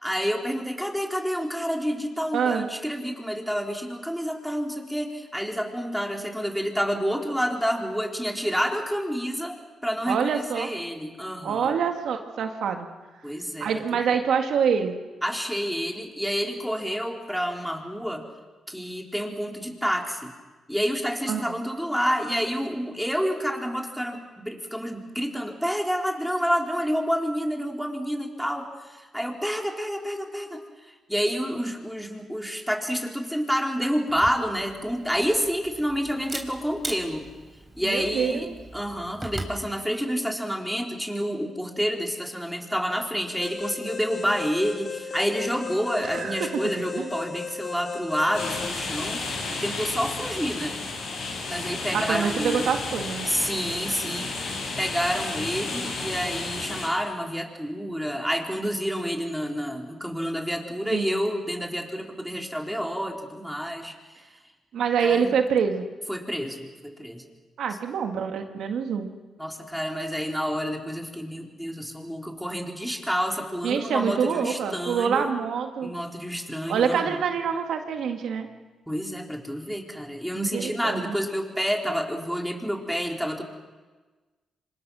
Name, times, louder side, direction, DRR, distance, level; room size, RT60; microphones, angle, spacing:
voice 1, 0.0-9.6 9.8-11.7 13.2-14.0 15.2-18.2 18.7-20.3 20.7-30.6 31.1-37.3 37.8-38.5 38.7-49.2 49.5-50.8 51.5-52.7 53.3-54.3 54.8-63.9 65.0-65.3 66.1-67.2 69.4-75.4 75.8-77.2 78.9-83.4, equal, ahead, 1 dB, 3.8 m, -29 dB
voice 2, 2.3-2.7 10.1-10.7 11.4-12.9 13.6-15.0 21.3-21.5 37.8-38.6 46.0-46.6 47.0-47.1 51.9-53.3 60.9-61.3 64.7-65.9 67.6-69.1 73.6-76.0 76.7-78.5 80.3-81.2, right 7 dB, 80° right, 5 dB, 2.0 m, -26 dB
Camera, 34.1-39.6, right 2 dB, 15° right, 4.0 m, -40 dB
Alarm, 43.4-48.7, left 5 dB, 60° left, 2.8 m, -36 dB
sound 1, 48.3-56.9, left 3 dB, 90° left, 7.5 m, -32 dB
26.5 x 25.5 x 6.3 m, 1.3 s
cardioid pair, 80°, 0 cm